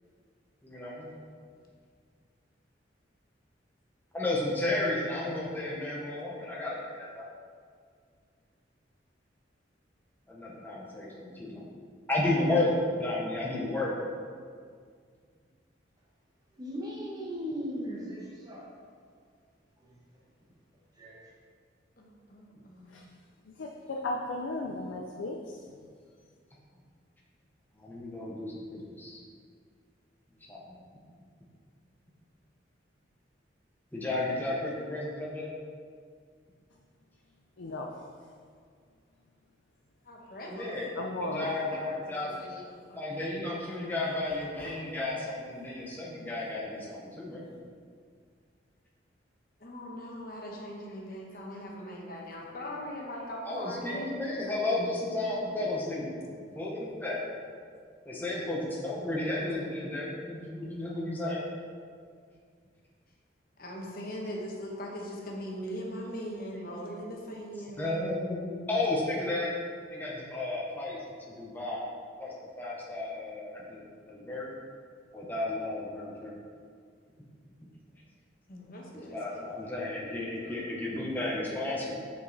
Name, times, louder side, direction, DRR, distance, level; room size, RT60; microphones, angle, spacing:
voice 1, 0.6-1.1 4.1-7.3 10.3-11.7 12.1-13.9 27.8-29.2 30.5-30.8 33.9-35.5 40.5-40.9 41.3-42.3 42.9-47.5 51.5-51.6 53.4-57.2 58.1-61.4 67.8-69.5 69.9-71.0 71.3-71.9 72.2-74.5 75.1-76.3 78.9-81.9, left 2 dB, 10° left, -5 dB, 0.7 m, -33 dB
voice 2, 16.6-18.7 21.0-21.2, equal, 20° right, -4 dB, 1.1 m, -37 dB
voice 3, 22.0-22.9 40.0-40.7 41.3-42.6 42.9-43.0 49.6-54.1 58.7-58.9 59.2-59.5 63.6-67.9 78.5-79.6 80.4-80.5, equal, 50° left, -1 dB, 1.0 m, -41 dB
voice 4, 23.6-25.4 37.6-37.9 41.0-41.5, left 2 dB, 80° left, 0 dB, 0.5 m, -35 dB
5.8 x 4.9 x 4.0 m, 2.1 s
head